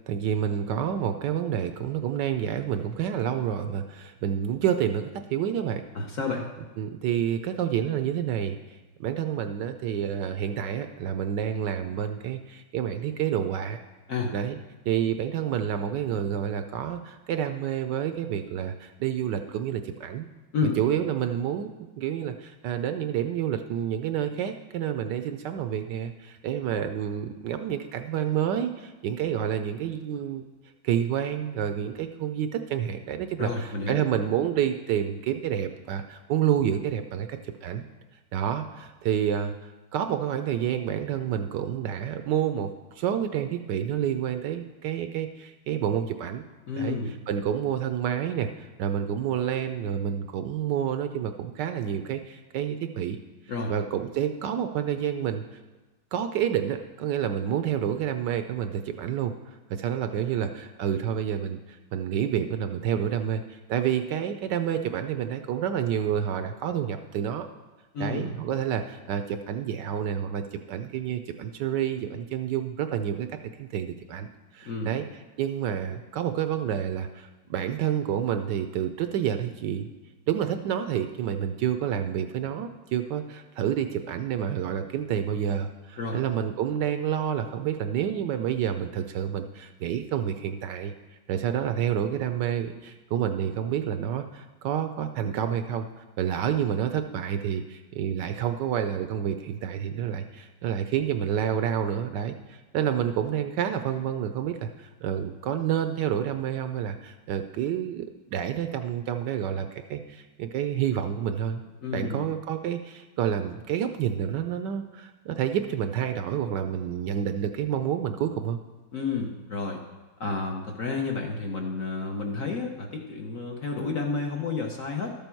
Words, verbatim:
Tại vì mình có một cái vấn đề cũng nó cũng nan giải với mình cũng khá là lâu rồi mà mình cũng chưa tìm được cái cách giải quyết á bạn. À, sao vậy? Ừm, thì cái câu chuyện nó là như thế này, bản thân mình á thì, ờ, hiện tại á là mình đang làm bên cái cái mảng thiết kế đồ họa. À, Đấy, thì bản thân mình là một cái người, gọi là, có cái đam mê với cái việc là đi du lịch cũng như là chụp ảnh. Mà ừm, chủ yếu là mình muốn, kiểu như là, à, đến những cái điểm du lịch, những cái nơi khác, cái nơi mình đang sinh sống làm việc nè, để mà, ừm, ngắm những cái cảnh quan mới, những cái, gọi là, những cái, ưm, kỳ quan, rồi những cái khu di tích chẳng hạn. Đấy, nói chung là rồi, mình bản hiểu. thân mình muốn đi tìm kiếm cái đẹp và muốn lưu giữ cái đẹp bằng cái cách chụp ảnh. Đó, thì, ờ, có một cái khoảng thời gian bản thân mình cũng đã mua một số cái trang thiết bị nó liên quan tới cái cái cái bộ môn chụp ảnh. Đấy, Ừm, mình cũng mua thân máy nè, rồi mình cũng mua lens, rồi mình cũng mua nói chung là cũng khá là nhiều cái cái thiết bị. rồi, Và cũng sẽ có một khoảng thời gian mình có cái ý định á, có nghĩa là mình muốn theo đuổi cái đam mê của mình là chụp ảnh luôn. Và sau đó là, kiểu như là, ừ, thôi bây giờ mình mình nghỉ việc bắt đầu mình theo đuổi đam mê. Tại vì cái cái đam mê chụp ảnh thì mình thấy cũng rất là nhiều người họ đã có thu nhập từ nó. Đấy, họ ừm, có thể là, à, chụp ảnh dạo nè, hoặc là chụp ảnh, kiểu như, chụp ảnh series, chụp ảnh chân dung, rất là nhiều cái cách để kiếm tiền từ chụp ảnh. ừm, Đấy, nhưng mà có một cái vấn đề là bản thân của mình thì từ trước tới giờ thì chỉ đúng là thích nó thiệt, nhưng mà mình chưa có làm việc với nó, chưa có thử đi chụp ảnh để mà, gọi là, kiếm tiền bao giờ. rồi, Nên là mình cũng đang lo là không biết là nếu như mà bây giờ mình thực sự mình nghỉ công việc hiện tại, rồi sau đó là theo đuổi cái đam mê của mình thì không biết là nó có có thành công hay không? Và lỡ như mà nó thất bại thì thì lại không có quay lại công việc hiện tại thì nó lại nó lại khiến cho mình lao đao nữa, đấy. Nên là mình cũng đang khá là phân vân là không biết là, ờ, có nên theo đuổi đam mê hông hay là, ờ, cứ để nó trong trong cái, gọi là, cái cái cái cái hy vọng của mình thôi. Bạn ừm. có có cái, gọi là, cái góc nhìn nào nó nó nó nó thể giúp cho mình thay đổi hoặc là mình nhận định được cái mong muốn mình cuối cùng hông? Ừm, rồi. À, thật ra như bạn thì mình, ờ, mình thấy á là cái chuyện, ơ, theo đuổi đam mê hông bao giờ sai hết.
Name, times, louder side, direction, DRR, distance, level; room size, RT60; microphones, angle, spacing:
voice 1, 0.1-5.8 6.8-8.6 9.0-13.8 14.3-14.6 14.9-20.3 20.8-30.4 30.8-37.9 38.3-46.4 46.8-47.0 47.3-53.2 53.7-55.4 56.1-59.3 59.7-67.5 68.0-73.3 73.6-74.3 74.5-79.9 80.3-90.9 91.3-95.9 96.2-111.6 111.9-118.6, right 9 dB, 75° right, 8 dB, 1.1 m, -29 dB
voice 2, 5.9-6.5 14.1-14.3 20.5-20.8 33.4-34.0 46.7-47.1 53.5-53.7 67.9-68.3 74.6-74.9 86.0-86.2 111.8-112.3 118.9-119.8 120.2-125.1, left 4 dB, 55° left, 1 dB, 1.0 m, -30 dB
12.5 x 7.0 x 4.5 m, 1.2 s
omnidirectional pair, 2.1 m